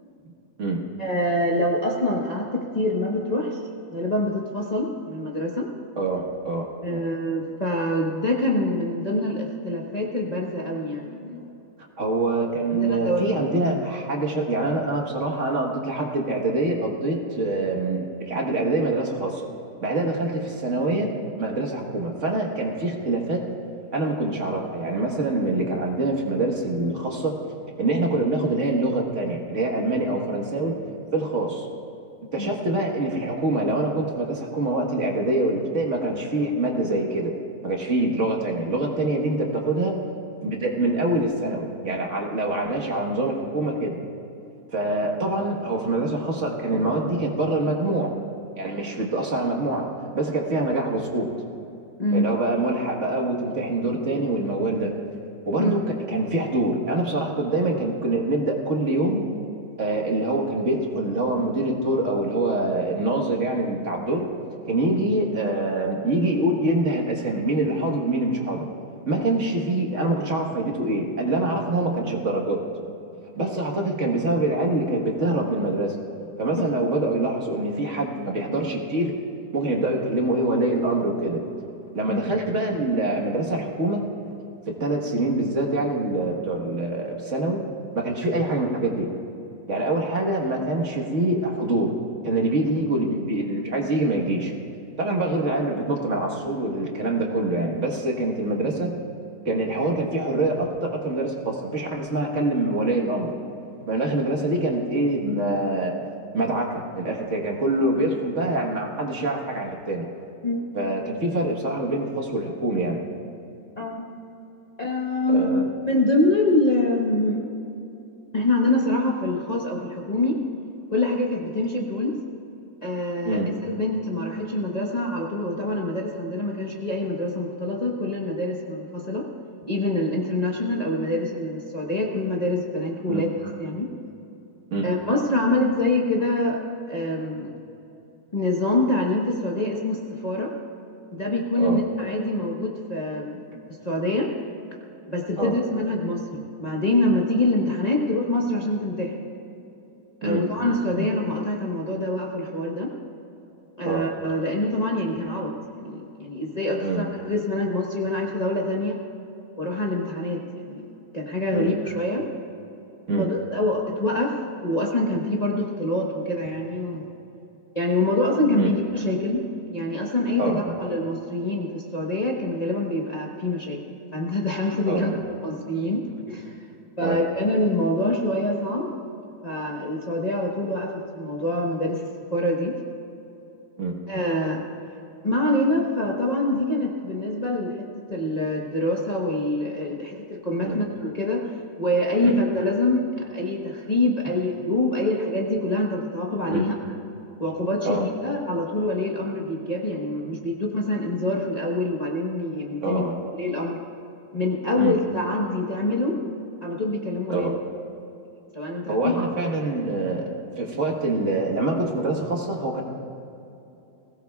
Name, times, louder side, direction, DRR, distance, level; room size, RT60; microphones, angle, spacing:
voice 1, 1.0-3.6 3.9-5.7 6.8-11.5 12.8-13.4 32.4-32.6 52.0-52.3 55.6-55.7 76.6-76.7 82.1-82.2 110.4-110.6 113.8-114.1 114.8-115.5 115.8-117.4 118.3-120.4 120.9-122.2 122.8-129.2 129.7-133.9 134.8-136.6 136.9-137.5 138.3-140.5 141.1-143.4 143.8-144.3 145.1-149.1 150.2-152.9 153.8-159.0 159.6-160.8 161.1-162.2 163.1-164.3 164.6-167.0 167.7-169.4 169.7-176.5 177.0-178.9 179.4-182.7 184.1-184.6 185.2-191.4 191.8-193.0 193.3-196.7 197.4-203.1 203.3-203.8 204.3-206.2 206.6-207.5 208.5-209.3, left 1 dB, 30° left, -2 dB, 1.1 m, -25 dB
voice 2, 6.0-7.0 12.0-19.4 19.8-23.4 23.9-27.3 27.8-30.7 31.1-31.7 32.3-37.3 37.6-39.9 40.4-44.0 44.7-48.1 48.6-49.9 50.1-51.3 52.1-54.9 55.5-59.2 59.8-64.3 64.7-68.7 69.1-72.6 73.3-76.0 76.4-79.1 79.5-81.4 81.9-84.0 84.7-87.6 87.9-89.1 89.7-91.9 92.2-94.5 95.0-98.9 99.4-103.3 103.9-105.9 106.3-110.0 110.7-113.0 115.3-115.7 123.2-123.5 133.1-133.2 134.7-134.9 141.6-141.8 143.5-143.6 145.4-145.5 150.2-150.4 151.0-151.1 153.8-154.1 156.8-157.0 161.5-161.7 163.1-163.3 168.6-168.7 170.4-170.7 174.9-175.2 177.0-177.2 183.8-183.9 190.6-190.8 192.2-192.4 196.5-196.6 197.8-198.1 202.8-203.2 204.8-204.9 207.3-207.5 208.9-210.2 210.6-212.8, right 2 dB, 50° right, 0 dB, 1.6 m, -25 dB
20.5 x 17.0 x 2.3 m, 2.8 s
omnidirectional pair, 1.7 m